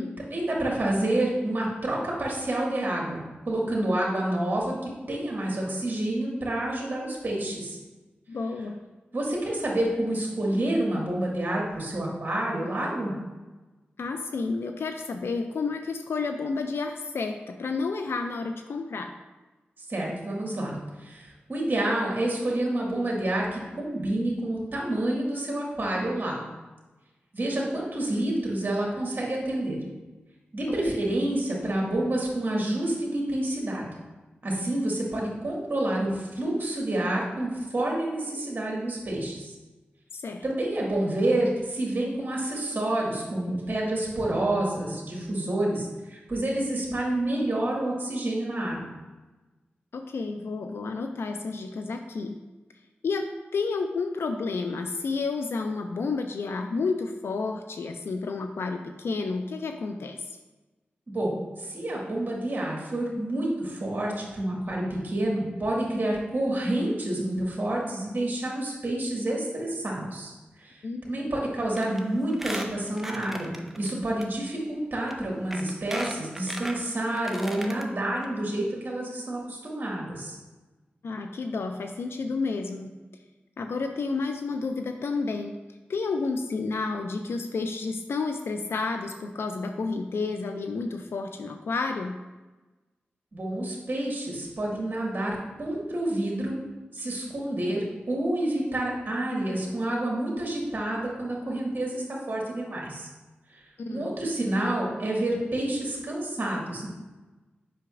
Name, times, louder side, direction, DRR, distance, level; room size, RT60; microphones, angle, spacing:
voice 1, 0.2-3.2 3.5-7.8 9.1-13.1 19.9-20.7 21.0-26.4 27.3-29.8 30.5-33.9 34.4-39.5 40.4-48.8 61.1-70.3 70.6-70.8 71.1-80.4 93.3-96.6 96.9-103.1 103.9-106.9, right 1 dB, 50° right, -3 dB, 2.0 m, -28 dB
voice 2, 8.3-8.8 14.0-19.1 30.9-31.0 40.1-40.4 49.9-52.4 53.0-53.3 53.5-60.3 70.8-71.0 81.0-82.9 83.6-85.5 85.9-92.1 103.8-104.1, left 4 dB, 80° left, 6 dB, 0.4 m, -30 dB
Squeak, 71.7-72.0 72.3-73.9 74.2-74.3 75.1-75.2 75.5-77.8 78.2-78.3 78.5-78.6, right 1 dB, 5° right, 0.8 m, -36 dB
7.7 x 5.7 x 2.6 m, 1.2 s
cardioid pair, 50°, 4 cm